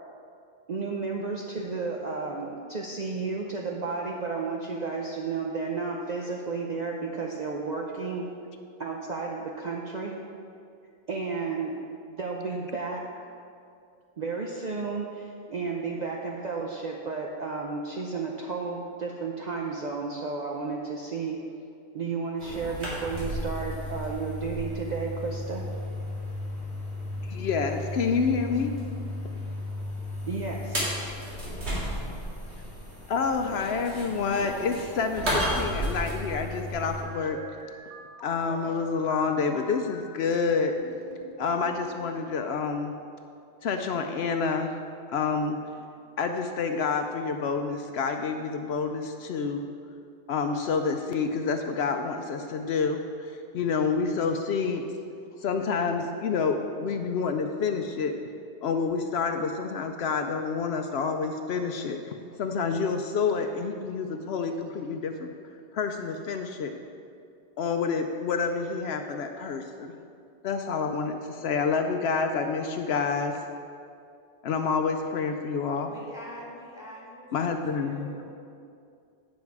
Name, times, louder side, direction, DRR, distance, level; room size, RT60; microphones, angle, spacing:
voice 1, 0.7-8.3 8.8-10.2 11.1-11.8 12.1-13.0 14.2-21.4 21.9-25.7 30.3-30.6, right 4 dB, 45° right, -1 dB, 0.7 m, -32 dB
sound 1, 22.4-37.0, equal, 70° right, 2.5 m, -33 dB
voice 2, 27.3-28.7 33.1-37.4 38.2-40.7 41.4-42.9 43.6-44.8 45.1-45.6 46.2-49.6 50.3-54.9 55.4-58.1 58.6-62.1 62.4-65.3 65.7-66.7 67.6-70.0 70.4-73.4 74.4-75.9 77.3-78.1, left 5 dB, 70° left, 5 dB, 0.8 m, -28 dB
sound 2, 37.0-40.0 40.5-42.1, equal, 40° left, 1.2 m, -44 dB
voice 3, 75.8-78.3, equal, 5° right, -6 dB, 2.2 m, -45 dB
9.7 x 6.3 x 4.7 m, 2.4 s
omnidirectional pair, 1.1 m